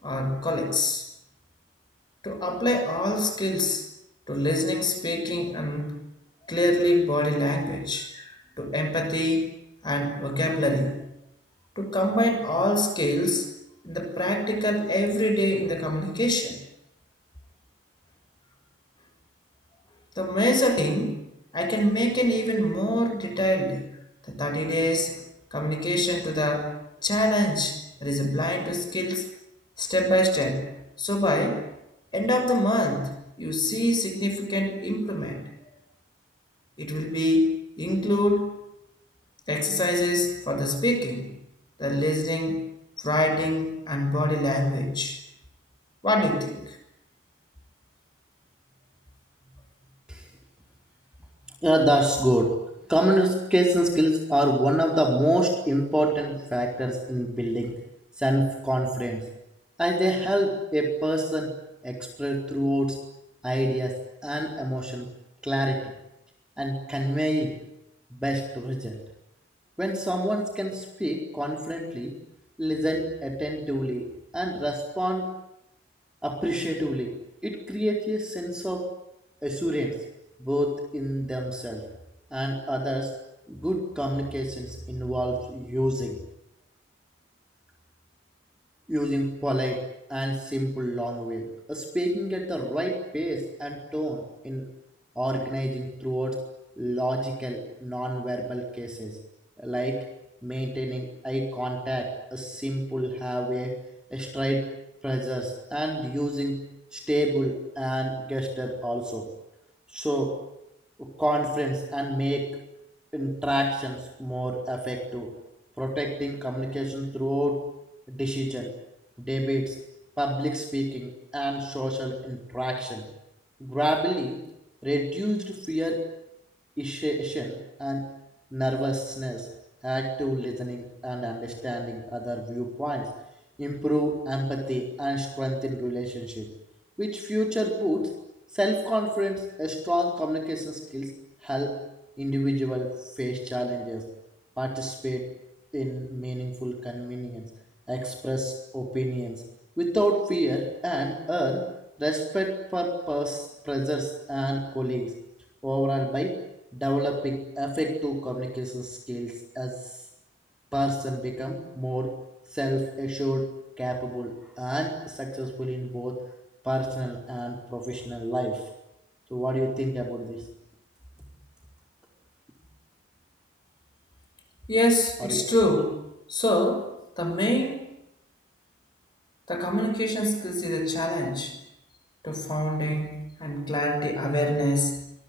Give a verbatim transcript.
or colleagues to apply all skills to listening, speaking, and clearly body language, to empathy and vocabulary, to combine all skills in the practical everyday in the communication. The major thing I can make an even more detailed the thirty days communication to the challenge that is blind to skills step by step. So by end of the month you see significant improvement. It will be include exercises for the speaking, the listening, writing and body language. What do you think? Yeah, that's good. Communication skills are one of the most important factors in building self confidence, and they help a person express thoughts, ideas, and emotion clarity and convey best result. When someone can speak confidently, listen attentively, and respond appreciatively, it creates a sense of assurance both in themselves and others. Good communications involves using using polite and simple language, uh, speaking at the right pace and tone in organizing towards logical non-verbal cases like maintaining eye contact, a simple have a, a straight pressures and using stable and gesture also. So conference and make interactions more effective, protecting communication throughout decision, debates, public speaking, and social interaction. Gradually reduced fear, irritation, and nervousness, active listening and understanding other viewpoints, improve empathy, and strengthen relationship, which future boosts self-confidence. A strong communication skills help individual face challenges, participate in meaningful convenience, express opinions without fear, and earn respect for pers- pressures and colleagues. Overall, by developing effective communication skills as person become more self-assured, capable, and successful in both personal and professional life. So, what do you think about this? Yes, What do it's you? true. So the main the communication skills is a challenge to founding and clarity awareness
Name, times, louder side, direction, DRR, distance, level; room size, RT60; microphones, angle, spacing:
voice 1, 0.0-1.0 2.2-3.8 4.3-5.9 6.5-9.5 9.8-11.1 11.8-13.5 13.8-16.6 20.1-21.2 21.5-24.0 24.2-25.2 25.5-26.7 27.0-29.2 29.8-31.7 32.1-35.5 36.8-38.6 39.5-41.4 41.8-42.6 43.0-45.2 46.0-46.8 174.7-176.0 176.3-176.9 177.2-177.9 179.5-181.5 182.2-185.1, left 1 dB, 25° left, 6 dB, 6.5 m, -25 dB
voice 2, 51.6-52.5 52.9-57.8 58.2-59.2 59.8-61.5 61.8-63.0 63.4-65.1 65.4-65.9 66.6-67.6 68.1-69.0 69.8-72.2 72.6-74.1 74.3-75.3 76.2-77.1 77.4-78.8 79.4-80.0 80.4-81.8 82.3-83.1 83.5-86.2 88.9-94.7 95.1-96.4 96.8-99.2 99.6-100.0 100.4-103.8 104.1-104.7 105.0-106.6 106.9-109.3 109.9-110.3 111.0-112.5 113.1-115.3 115.8-117.6 118.1-118.7 119.2-119.8 120.2-123.0 123.6-124.4 124.8-126.0 126.8-128.1 128.5-129.5 129.8-133.1 133.6-136.5 137.0-138.1 138.5-141.1 141.4-141.8 142.2-144.0 144.6-145.3 145.7-147.5 147.9-149.4 149.8-151.6 152.0-155.1 155.6-156.4 156.7-160.0 160.7-162.1 162.5-163.5 163.8-166.2 166.6-168.6 169.3-170.4 175.2-175.4, equal, 5° right, 0 dB, 4.5 m, -28 dB
25.5 x 23.0 x 9.9 m, 0.85 s
head